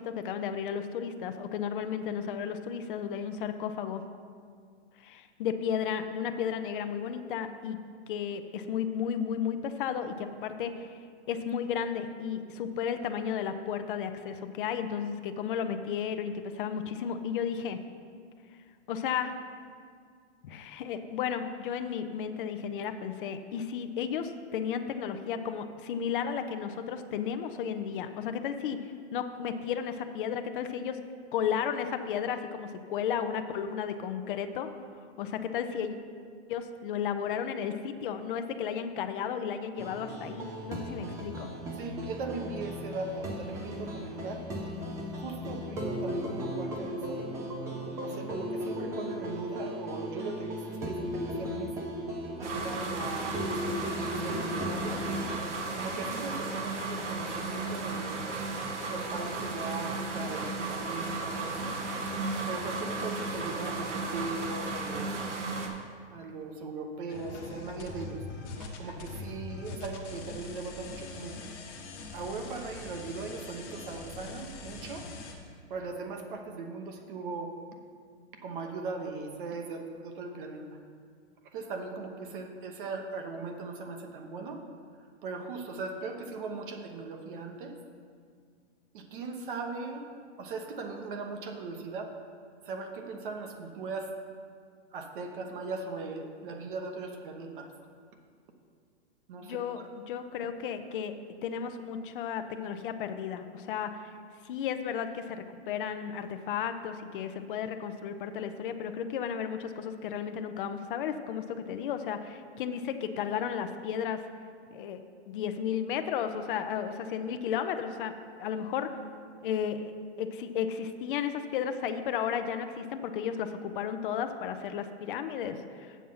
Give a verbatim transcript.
que acaban de abrir a los turistas, o que normalmente nos abre a los turistas, donde hay un sarcófago de piedra, una piedra negra muy bonita y que es muy, muy, muy, muy pesado y que aparte es muy grande y supera el tamaño de la puerta de acceso que hay. Entonces, que cómo lo metieron y que pesaba muchísimo. Y yo dije, o sea, eh, bueno, yo en mi mente de ingeniera pensé, ¿y si ellos tenían tecnología como similar a la que nosotros tenemos hoy en día? O sea, ¿qué tal si no metieron esa piedra? ¿Qué tal si ellos colaron esa piedra así como se cuela una columna de concreto? O sea, ¿qué tal si ellos lo elaboraron en el sitio? No es de que la hayan cargado y la hayan llevado hasta ahí. No sé si me explico. Sí, yo también vi ese dato, también vi oportunidad. Justo que como cualquier cosa, o sea, como que siempre ponen en el lugar, como yo lo que he visto es que es como que así por parte de la África, de la cualquier cosa que los europeos, en nadie de ellos, como que sí es algo que también le bota mucho tiempo. A Europa no lo ayudó, ellos solitos avanzaron mucho, pero las demás partes del mundo sí tuvo como ayuda de seres de todo el planeta. Entonces también como que ese, ese argumento no se me hace tan bueno, pero justo, o sea, creo que sí hubo mucha tecnología antes, y quién sabe, o sea, es que también me da mucha curiosidad saber qué pensaban las culturas aztecas, mayas sobre la vida de otros planetas. No sé. Yo, yo creo que, que tenemos mucha tecnología perdida. O sea, sí es verdad que se recuperan artefactos y que se puede reconstruir parte de la historia, pero creo que van a haber muchas cosas que realmente nunca vamos a saber. Es como esto que te digo, o sea, ¿quién dice que cargaron las piedras eh, diez mil metros, o sea, o sea cien mil kilómetros? O sea, a lo mejor eh, ex- existían esas piedras ahí, pero ahora ya no existen porque ellos las ocuparon todas para hacer las pirámides.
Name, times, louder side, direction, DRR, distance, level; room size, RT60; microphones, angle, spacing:
voice 1, 0.0-4.0 5.0-7.8 8.1-11.0 11.3-17.8 18.9-19.3 20.4-31.0 31.3-34.7 35.2-36.0 36.5-41.5 99.4-101.1 101.4-103.9 104.4-114.2 114.7-115.0 115.3-118.1 118.4-118.9 119.4-119.9 120.2-126.1, left 8 dB, 50° left, 8 dB, 0.6 m, -33 dB
sound 1, 39.8-55.5, equal, 10° right, 0.4 m, -36 dB
voice 2, 41.7-44.4 45.1-47.2 47.9-51.7 52.4-55.0 55.7-58.2 58.9-61.8 62.5-65.2 66.1-68.2 68.6-71.4 72.1-75.1 75.7-77.5 78.4-80.7 81.5-84.6 85.0-87.7 88.9-90.1 90.4-92.1 92.6-94.1 94.9-97.7 99.3-99.6, right 3 dB, 45° right, 4 dB, 1.0 m, -39 dB
sound 2, 52.4-65.7, right 3 dB, 85° right, 1.6 m, -34 dB
sound 3, 67.1-75.3, left 3 dB, 25° left, 1.0 m, -42 dB
7.4 x 7.2 x 5.5 m, 2.1 s
hypercardioid pair, 150°, 35 cm